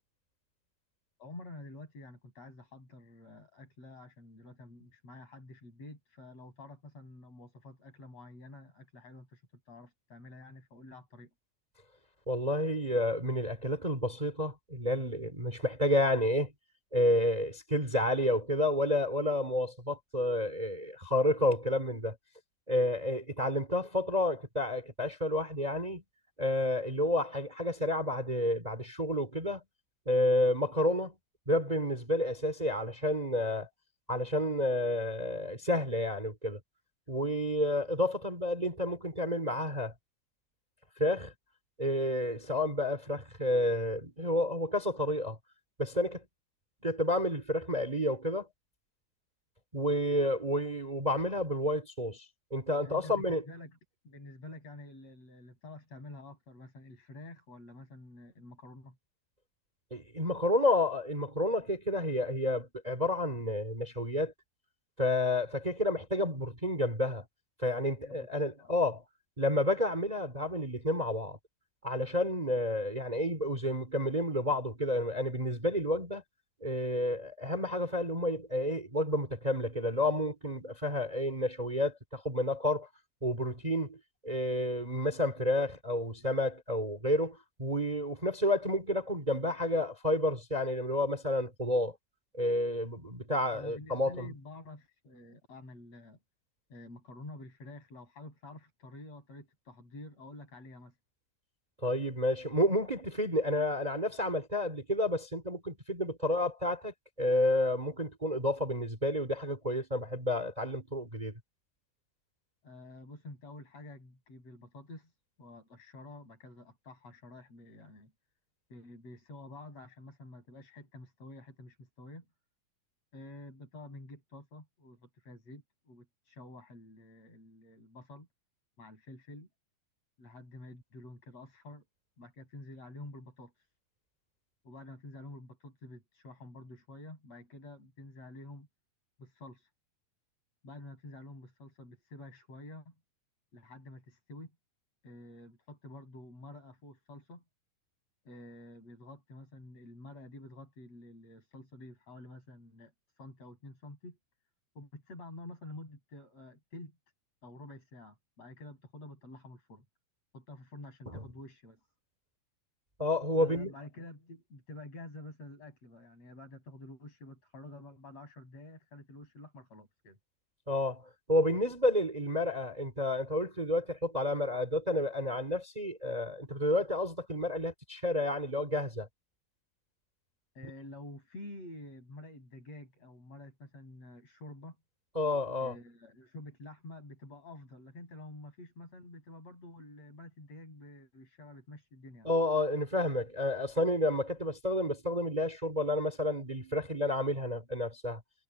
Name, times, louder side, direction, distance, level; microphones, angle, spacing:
voice 1, 1.2-11.3 52.8-53.8 54.0-59.0 68.0-68.3 68.6-68.7 93.5-96.2 96.7-101.0 112.6-118.1 118.7-122.3 123.1-128.3 128.8-129.5 130.2-131.8 132.2-133.7 134.6-138.7 139.2-139.7 140.6-142.9 143.5-144.5 145.0-147.4 148.2-154.2 154.8-156.9 157.4-159.8 160.3-161.8 163.4-170.2 180.6-184.8 185.6-192.3, left 2 dB, 45° left, 9.2 m, -49 dB
voice 2, 12.3-16.5 16.9-22.2 22.7-26.0 26.4-29.6 30.0-31.1 31.5-33.7 34.1-36.6 37.1-39.9 41.0-41.3 41.8-45.4 45.8-46.2 46.8-48.5 49.7-53.4 59.9-64.3 65.0-67.2 67.6-69.0 69.4-71.4 71.8-76.2 76.6-82.9 83.2-92.0 92.3-94.3 101.8-111.3 161.1-161.2 163.0-163.7 170.7-179.1 185.1-185.7 192.2-198.2, left 1 dB, 10° right, 3.1 m, -30 dB
omnidirectional pair, 4.0 m